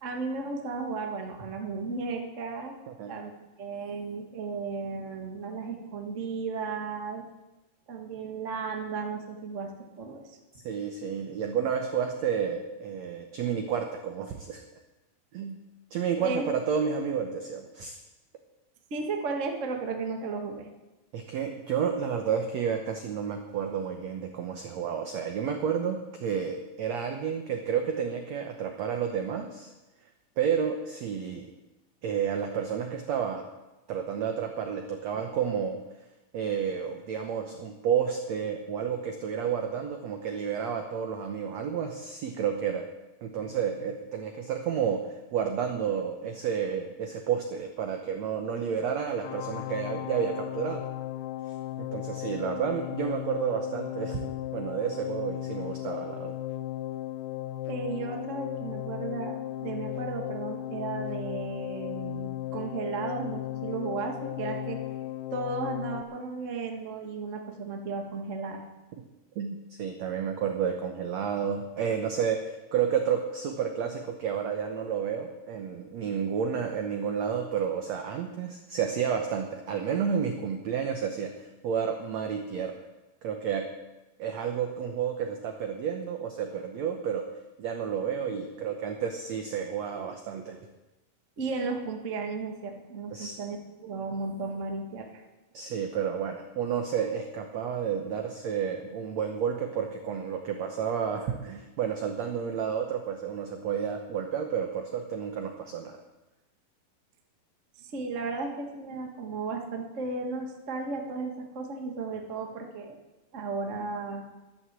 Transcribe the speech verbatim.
A mí me gustaba jugar, bueno, a las muñecas, también eh, a las escondidas, también landa, no sé si jugaste todo eso. Sí, sí. ¿Y alguna vez jugaste eh, Chimini Cuarta, como dices? Chimini Cuarta Eh, para todos mis amigos del desierto. sí sé cuál es, pero creo que nunca lo jugué. Es que yo la verdad es que yo casi no me acuerdo muy bien de cómo se jugaba. O sea, yo me acuerdo que era alguien que creo que tenía que atrapar a los demás, pero si eh, a las personas que estaba tratando de atrapar le tocaba como, eh, digamos, un poste o algo que estuviera guardando, como que liberaba a todos los amigos. Algo así creo que era. Entonces eh, tenía que estar como guardando ese, ese poste para que no, no liberara a las personas que ya, ya había capturado. Entonces sí, la verdad yo me acuerdo bastante, bueno, de ese juego y sí me gustaba, la verdad. Eh, y otra de que me acuerdo, de, me acuerdo, perdón, era de congelados, no sé si lo jugaste, que era que todos andaban corriendo y una persona te iba a congelar. Sí, también me acuerdo de Congelado. Eh, no sé, creo que otro súper clásico que ahora ya no lo veo en ninguna, en ningún lado, pero o sea, antes se hacía bastante, al menos en mis cumpleaños se hacía jugar Mar y Tierra. Creo que es algo, un juego que se está perdiendo o se perdió, pero ya no lo veo y creo que antes sí se jugaba bastante. Y en los cumpleaños, es cierto, en los Es- cumpleaños jugaba un montón mar y tierra. Sí, pero bueno, uno se escapaba de darse un buen golpe porque con lo que pasaba, bueno, saltando de un lado a otro, pues uno se podía golpear, pero por suerte nunca nos pasó nada. Sí, la verdad es que sí me da como bastante nostalgia todas esas cosas y sobre todo porque ahora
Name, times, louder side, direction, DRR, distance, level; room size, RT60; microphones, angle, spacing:
voice 1, 0.0-2.7 3.1-3.3 3.6-7.3 7.9-10.4 16.2-16.5 18.9-20.7 57.7-64.8 65.3-68.6 91.4-95.2 107.8-113.0 113.3-114.3, right 4 dB, 55° right, 3 dB, 0.8 m, -34 dB
voice 2, 10.6-14.6 15.3-15.6 15.9-17.9 21.1-29.7 30.4-31.5 32.0-33.4 33.9-35.8 36.3-42.9 43.2-50.8 51.8-56.3 69.4-82.8 83.2-83.7 84.2-87.3 87.6-90.7 93.1-93.4 95.5-106.0, right 7 dB, 80° right, 4 dB, 1.5 m, -31 dB
sound 1, 49.2-66.0, left 14 dB, 90° left, 2.7 m, -36 dB
11.5 x 11.5 x 7.5 m, 1.1 s
omnidirectional pair, 4.4 m